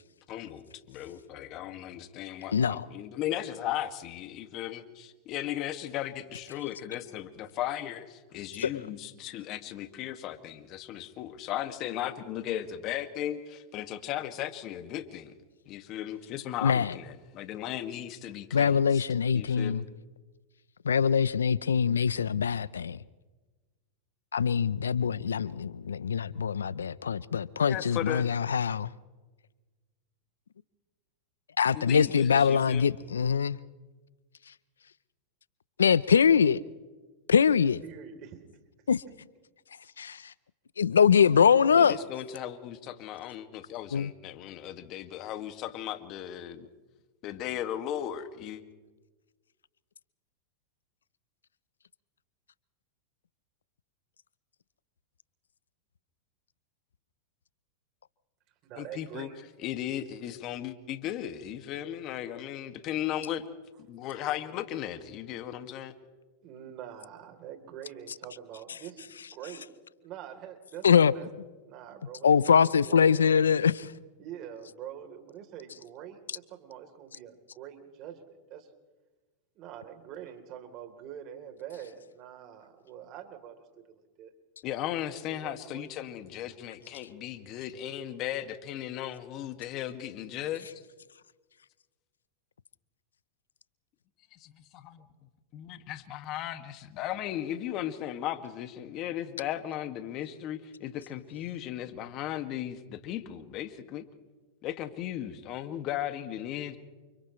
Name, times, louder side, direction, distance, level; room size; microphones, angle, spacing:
voice 1, 0.3-15.3 15.7-19.0 19.3-19.9 27.7-28.3 31.7-32.9 41.7-46.7 47.2-48.6 58.8-59.3 59.6-63.4 63.9-65.9 84.6-90.8 94.3-95.1 95.5-104.1 104.6-106.8, left 12 dB, 45° left, 2.0 m, -36 dB
voice 2, 2.5-2.8 8.6-8.7 16.6-16.9 18.5-19.8 20.8-23.0 24.3-28.9 31.6-33.6 35.8-36.6 37.3-37.8 38.9-39.0 40.0-40.3 40.8-42.0 43.9-44.1 70.8-71.1 72.2-73.9, left 7 dB, 90° left, 0.6 m, -23 dB
voice 3, 37.4-38.6 58.7-59.4 66.4-69.7 70.0-71.3 71.7-73.2 74.2-78.7 79.6-84.3 85.1-85.9, right 9 dB, 45° right, 3.6 m, -45 dB
29.5 x 29.0 x 3.2 m
hypercardioid pair, 105°, 0 cm